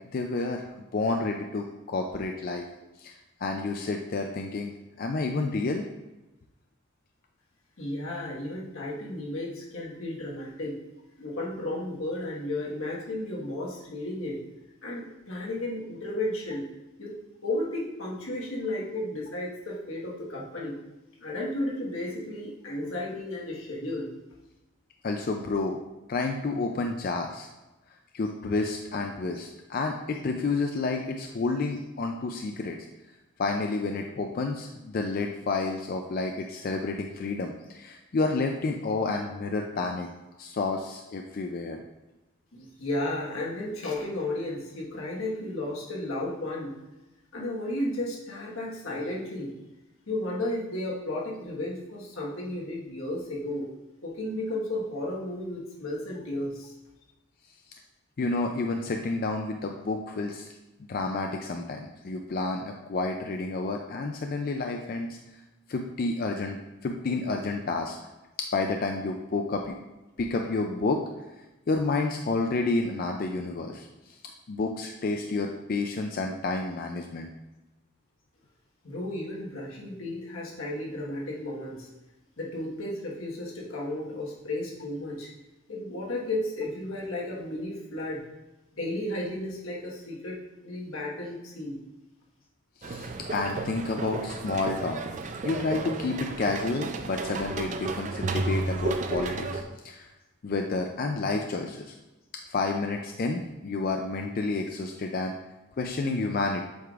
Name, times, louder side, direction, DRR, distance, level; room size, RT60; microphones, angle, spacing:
voice 1, 0.1-0.6 0.9-2.7 3.0-4.7 5.0-5.8 25.0-25.8 26.1-27.5 28.1-32.8 33.4-40.1 40.4-41.8 58.2-60.5 60.9-65.2 65.7-68.0 68.5-69.7 70.2-71.0 71.7-74.2 74.5-77.3 92.8-95.0 95.4-100.1 100.4-101.9 102.5-105.3 105.8-106.7, left 3 dB, 45° left, 3 dB, 0.4 m, -30 dB
voice 2, 7.8-10.8 11.2-14.4 14.8-16.7 17.0-20.8 21.2-24.1 42.5-46.8 47.3-49.5 50.1-53.7 54.0-56.7 78.8-81.9 82.4-85.3 85.7-88.2 88.7-90.4 90.6-91.8, left 1 dB, 80° left, -3 dB, 1.4 m, -33 dB
sound 1, 92.8-99.6, right 3 dB, 35° right, 0.4 m, -32 dB
7.8 x 5.0 x 2.4 m, 1.0 s
head